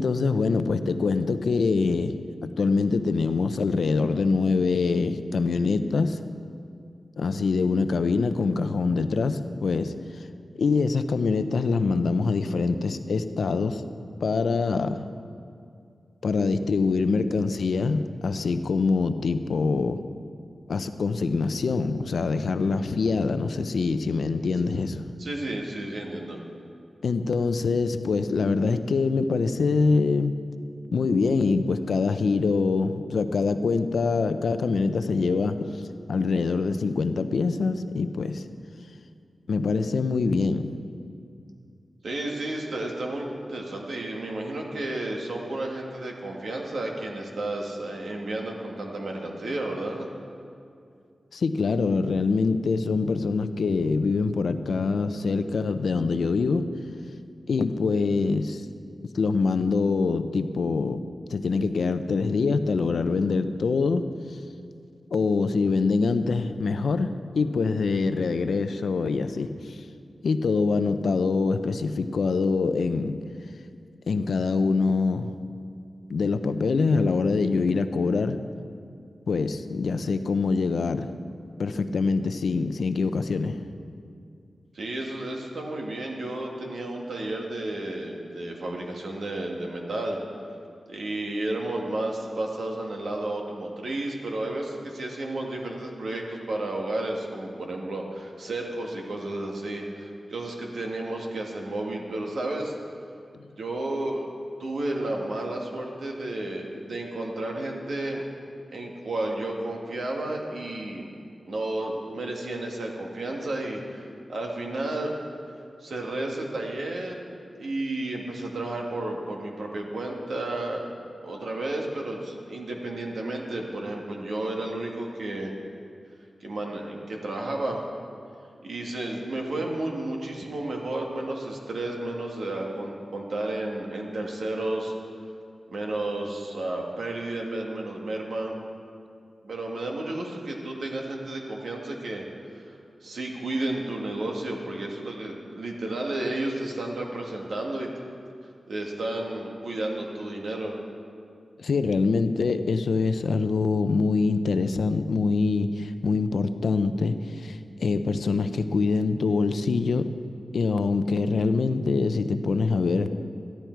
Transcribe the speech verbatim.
Entonces, bueno, pues te cuento que actualmente tenemos alrededor de nueve camionetas, así de una cabina con cajón detrás, pues, y de esas camionetas las mandamos a diferentes estados para, para distribuir mercancía, así como tipo a su consignación, o sea, dejarla fiada, no sé si, si me entiendes eso. Sí, sí, sí, sí, entiendo. Entonces, pues la verdad es que me parece muy bien y pues cada giro, o sea, cada cuenta, cada camioneta se lleva alrededor de cincuenta piezas y pues me parece muy bien. Sí, sí, está, está muy interesante y me imagino que son pura gente de confianza a quien estás eh, enviando con tanta mercancía, ¿verdad? Sí, claro, realmente son personas que viven por acá cerca de donde yo vivo y pues los mando tipo, se tienen que quedar tres días hasta lograr vender todo o si venden antes mejor y pues de regreso y así. Y todo va anotado, especificado en, en cada uno de los papeles a la hora de yo ir a cobrar, pues ya sé cómo llegar perfectamente sin, sin equivocaciones. Sí, eso, eso está muy bien. Yo tenía un taller de, de fabricación de, de metal y éramos más basados en el lado automotriz, pero hay veces que sí hacíamos diferentes proyectos para hogares, como por ejemplo cercos y cosas así, cosas que teníamos que hacer móvil. Pero, ¿sabes? Yo tuve la mala suerte de, de encontrar gente en cual yo confiaba y no merecían esa confianza y al final cerré ese taller y empecé a trabajar por, por mi propia cuenta otra vez, pero independientemente. Por ejemplo, yo era el único que, que, man- que trabajaba y se, me fue mu- muchísimo mejor, menos estrés, menos eh, con- contar en, en terceros, menos ah, pérdida, men- menos merma. Pero me da mucho gusto que tú tengas gente de confianza que sí cuiden tu negocio, porque eso es lo que literal eh, ellos te están representando y te, te están cuidando tu dinero. Sí, realmente eso es algo muy interesante, muy, muy importante. Eh, personas que cuiden tu bolsillo, y aunque realmente si te pones a ver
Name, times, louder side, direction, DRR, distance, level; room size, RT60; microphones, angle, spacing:
voice 1, 0.0-2.1 2.6-6.2 7.2-9.9 10.6-13.8 14.2-15.1 16.2-20.0 20.7-25.0 27.0-30.3 30.9-35.6 36.1-38.4 39.5-40.7 51.3-56.7 57.5-58.6 59.1-61.0 61.3-64.0 65.1-69.8 70.2-73.2 74.1-75.3 76.1-78.4 79.3-81.1 81.6-83.6 151.6-160.1 160.5-163.2, left 4 dB, 80° left, 10 dB, 0.6 m, -24 dB
voice 2, 25.2-26.4 42.0-50.1 84.7-90.2 90.9-102.8 103.6-108.2 108.7-111.1 111.5-115.1 115.8-117.2 117.6-120.8 121.2-125.5 126.4-127.8 128.6-134.9 135.7-138.6 139.4-142.3 142.5-147.9 148.7-150.8, right 1 dB, 80° right, 0 dB, 1.8 m, -32 dB
13.5 x 12.0 x 4.6 m, 2.3 s
cardioid pair, 55°, 0 cm